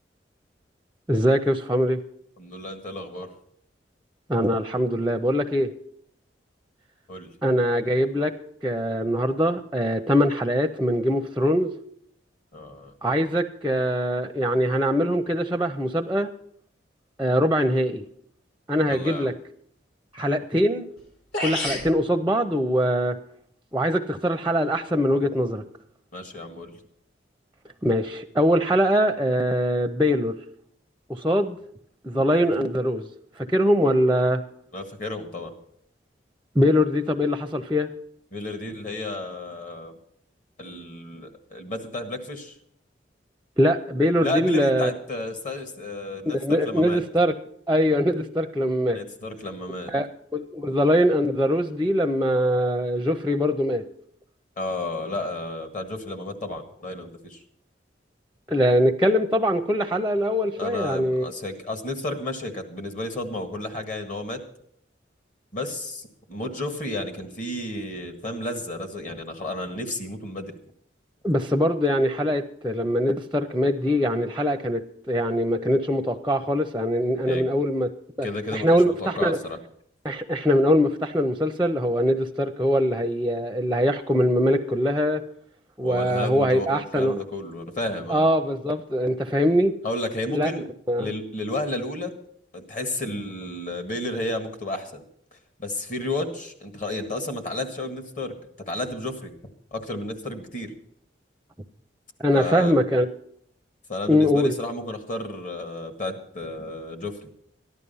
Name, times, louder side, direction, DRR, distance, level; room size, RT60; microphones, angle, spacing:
voice 1, 1.1-2.0 4.3-5.7 7.4-8.3 8.6-11.7 13.0-16.3 17.2-18.0 18.7-19.3 20.1-20.8 21.4-23.2 23.7-25.6 27.8-30.3 31.1-31.6 32.0-33.1 33.4-34.4 36.6-37.9 43.6-44.9 46.3-47.3 47.7-49.0 49.9-50.1 50.3-53.8 58.5-61.3 71.2-77.9 78.2-79.4 80.0-85.2 85.8-87.2 88.1-89.7 90.3-90.5 90.9-91.1 102.2-103.1 104.1-104.5, equal, 10° right, 6 dB, 0.5 m, -22 dB
voice 2, 2.4-3.3 7.1-7.3 12.5-12.9 18.9-19.3 26.1-26.7 34.7-35.6 38.3-39.9 40.6-42.5 44.2-47.0 48.9-49.9 54.6-57.4 60.6-64.4 65.5-70.5 77.3-77.4 78.2-79.6 85.8-88.3 89.8-90.6 91.0-92.1 92.5-95.0 95.6-98.4 98.7-99.3 99.7-100.7 102.3-102.7 103.9-107.3, left 2 dB, 45° left, 6 dB, 1.8 m, -32 dB
sound 1, 21.0-21.1 21.3-21.9, left 2 dB, 75° left, 3.7 m, -28 dB
14.0 x 11.0 x 5.5 m, 0.67 s
head